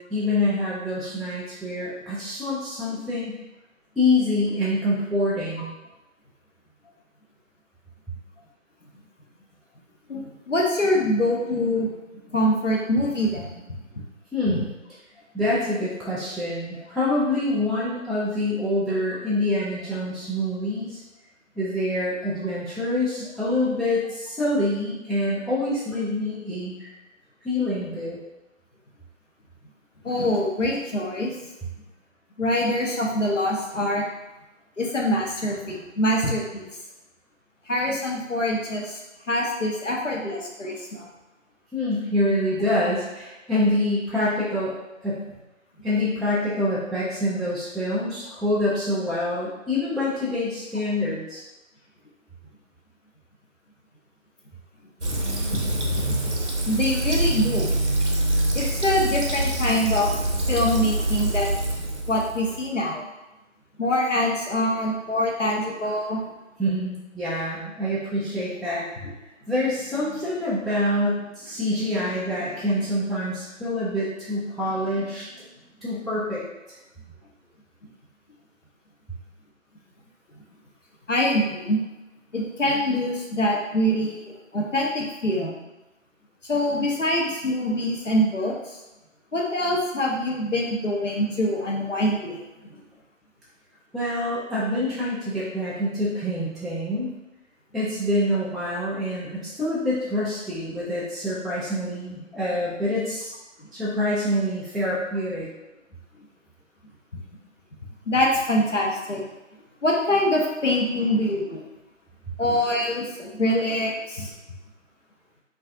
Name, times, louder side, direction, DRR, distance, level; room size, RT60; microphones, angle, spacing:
voice 1, 0.1-3.4 4.0-5.8 14.3-14.7 15.3-21.0 21.6-26.9 27.4-28.2 41.7-44.7 45.0-45.2 45.8-51.4 66.6-68.9 69.5-75.5 75.8-76.4 76.7-76.8 93.9-97.1 97.7-103.3 103.7-105.5, left 1 dB, ahead, -10 dB, 0.4 m, -26 dB
voice 2, 10.1-11.9 12.3-13.5 14.5-14.6 30.0-31.4 32.4-34.1 34.8-36.7 37.7-39.0 39.3-41.0 55.1-56.2 56.7-57.7 58.5-60.1 60.4-61.6 62.1-63.1 63.8-66.2 69.0-69.1 81.1-81.8 82.3-85.6 86.4-88.8 89.3-92.7 103.6-103.7 108.1-109.2 109.8-111.6 112.4-114.3, left 1 dB, 65° left, -1 dB, 0.8 m, -24 dB
Fill (with liquid), 55.0-62.7, right 1 dB, 60° right, 0.6 m, -25 dB
3.4 x 2.3 x 2.6 m, 1.0 s
figure-of-eight pair, 175°, 40 cm